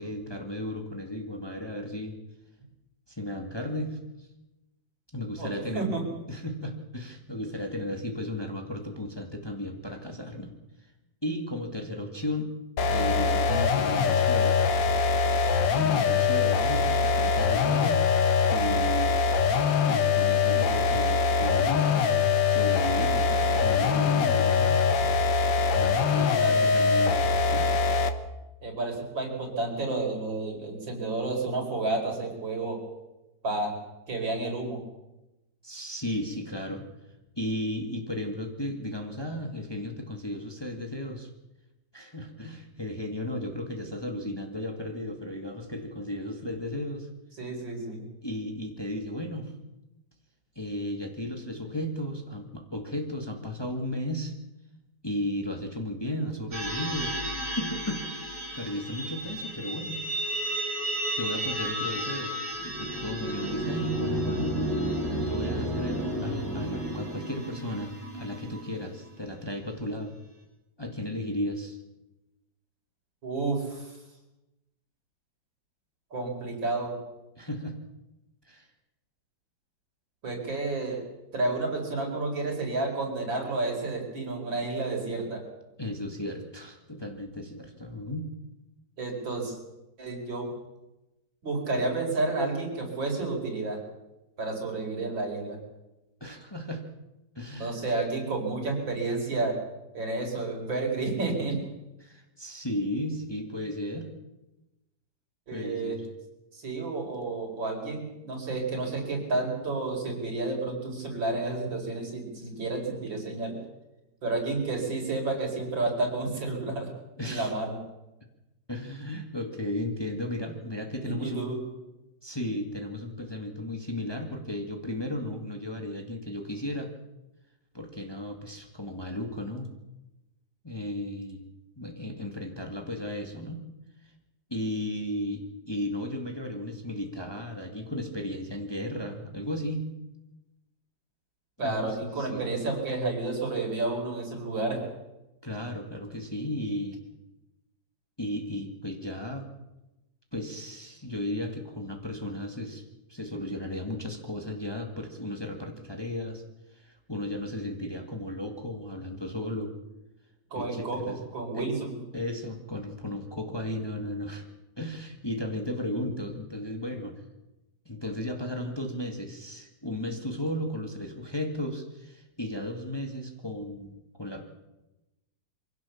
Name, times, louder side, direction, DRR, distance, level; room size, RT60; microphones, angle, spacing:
voice 1, 0.0-2.1 3.1-4.3 5.1-5.9 6.3-10.5 11.2-14.6 15.7-18.0 18.5-19.2 19.8-24.9 25.7-27.7 35.6-36.9 37.4-41.3 41.9-47.1 48.2-49.5 50.6-54.3 55.0-57.2 57.5-60.0 61.2-62.3 62.6-64.5 65.3-70.1 70.8-71.8 77.4-77.8 78.5-78.7 85.8-88.3 96.2-96.8 97.4-97.7 102.0-104.1 105.5-106.1 117.2-117.5 118.7-121.5 122.2-126.9 127.7-129.7 130.6-131.4 131.8-133.6 134.5-139.9 141.6-142.4 145.4-147.0 148.2-149.5 150.3-152.8 153.1-156.4 156.7-159.7 160.5-161.2 161.5-161.7 162.1-164.4 164.8-167.2 167.9-174.4, left 1 dB, 15° left, 4 dB, 1.9 m, -35 dB
voice 2, 5.4-6.0 26.2-26.6 28.6-32.8 33.4-33.7 34.1-34.8 47.4-48.1 73.2-74.0 76.1-77.0 80.2-81.0 81.3-85.4 89.0-89.6 90.0-90.5 91.4-93.8 94.4-95.6 97.5-99.6 99.9-101.6 105.5-106.0 106.5-113.6 114.2-116.9 117.2-117.8 121.0-121.6 141.6-144.8 160.5-161.9, right 3 dB, 80° right, 1 dB, 5.4 m, -31 dB
sound 1, 12.8-28.3, left 5 dB, 75° left, 1.9 m, -23 dB
sound 2, 56.5-69.0, right 1 dB, 55° right, 6.8 m, -35 dB
sound 3, 62.6-67.6, right 1 dB, 35° left, 5.4 m, -31 dB
23.5 x 16.5 x 7.2 m, 0.98 s
omnidirectional pair, 2.1 m